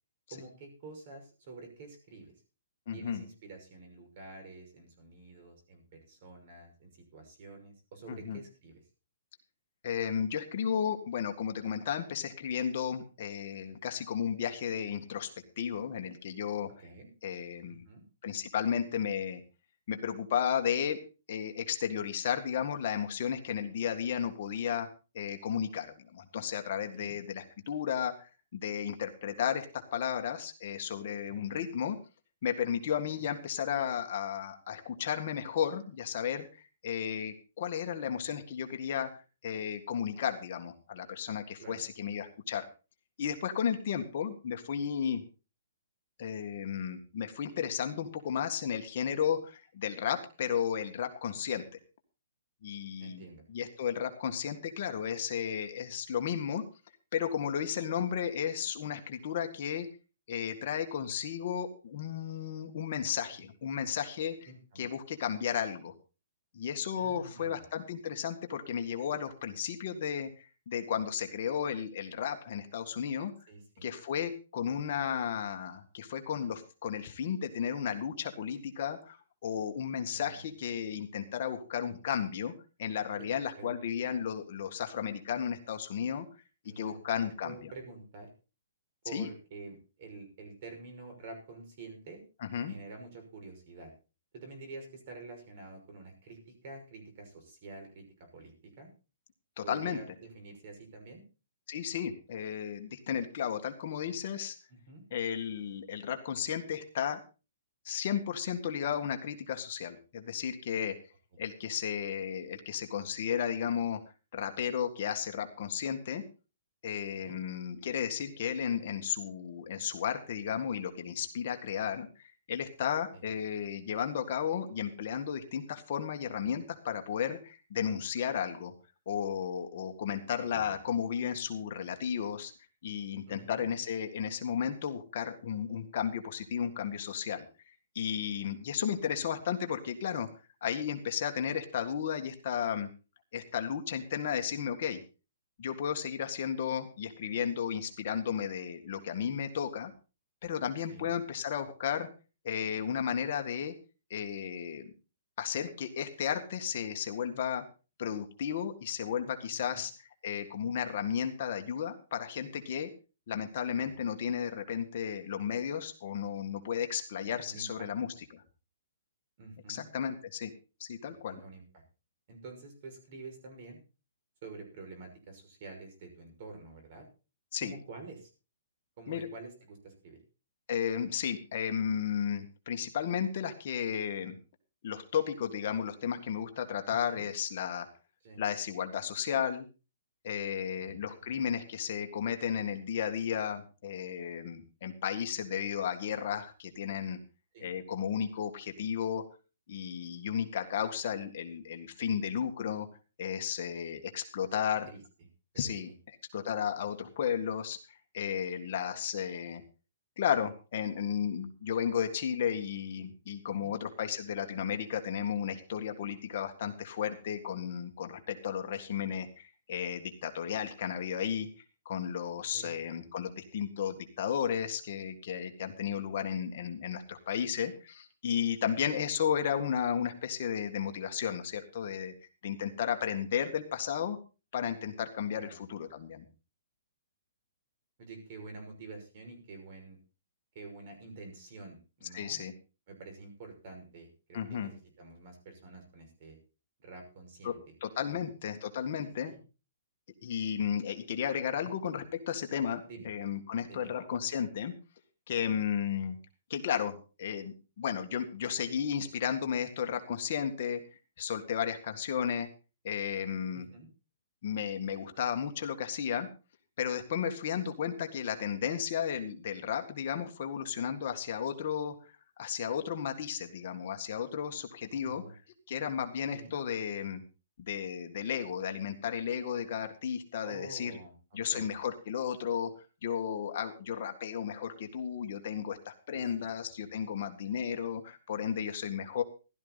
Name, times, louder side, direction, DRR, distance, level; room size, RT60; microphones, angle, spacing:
voice 1, 0.3-2.3 2.9-8.8 16.7-17.1 17.6-18.1 27.0-27.2 31.3-31.6 33.1-33.2 41.6-41.8 53.0-53.4 63.3-63.4 64.4-64.9 67.0-67.6 73.5-73.9 74.7-74.8 80.1-80.5 83.2-83.3 83.6-83.8 86.7-87.0 87.4-88.3 89.0-92.2 92.7-93.9 94.3-98.1 98.3-98.9 99.6-101.2 104.7-105.1 117.1-117.4 123.1-123.2 130.4-130.9 133.3-133.7 138.8-138.9 150.9-151.1 159.7-159.8 163.7-163.9 167.2-167.9 169.4-169.9 171.3-171.8 172.3-173.8 174.4-177.1 177.6-178.3 179.0-180.2 186.9-187.3 188.2-188.4 190.6-191.3 197.5-197.7 204.9-205.0 205.5-205.9 207.0-207.1 213.4-213.8 222.5-222.7 235.4-235.6 238.0-240.0 240.5-242.4 242.9-246.4 246.8-247.8 248.0-248.3 249.0-249.4 251.6-251.7 252.8-253.1 253.7-253.9 263.5-263.9 274.9-275.4 276.3-276.5 280.4-281.1 281.5-281.7 286.1-286.5 286.8-286.9, right 3 dB, 35° right, 5 dB, 5.9 m, -48 dB
voice 2, 2.9-3.2 8.1-8.4 9.8-15.3 15.6-16.7 17.2-17.8 18.2-19.4 19.9-21.0 21.3-24.9 25.1-32.0 32.4-36.5 36.8-39.1 39.4-42.6 43.2-45.2 46.2-51.7 52.6-53.2 53.5-56.7 57.1-59.9 60.3-64.5 64.8-65.9 66.5-73.3 73.8-82.5 82.8-86.3 86.8-87.7 89.1-89.3 92.4-92.7 99.6-100.0 101.7-104.6 105.1-107.2 107.9-111.0 111.4-114.0 114.3-116.2 116.8-128.7 129.1-132.5 132.8-140.3 140.6-142.9 143.3-145.0 145.6-149.9 150.4-152.1 152.4-153.7 154.1-154.9 155.4-157.6 158.0-159.9 160.2-162.9 163.3-168.1 168.3-168.4 169.7-170.5 170.8-171.4 177.5-177.7 179.1-179.3 180.7-184.3 184.8-187.9 188.4-189.6 190.2-197.2 197.6-199.2 199.7-202.9 203.2-204.9 205.6-205.9 206.3-207.8 208.1-209.6 210.2-221.5 221.9-232.1 232.4-234.2 234.5-236.2 242.1-242.5 244.3-244.7 247.4-247.6 247.8-249.3 250.2-254.7 255.3-256.2 256.5-260.8 261.2-262.5 262.8-263.7 264.4-266.3 266.8-272.0 272.4-275.2 275.7-277.2 277.6-280.9 281.3-282.7 283.0-289.2, left 8 dB, 45° left, 5 dB, 1.8 m, -33 dB
15.5 x 12.5 x 4.1 m, 0.32 s
hypercardioid pair, 170°, 0 cm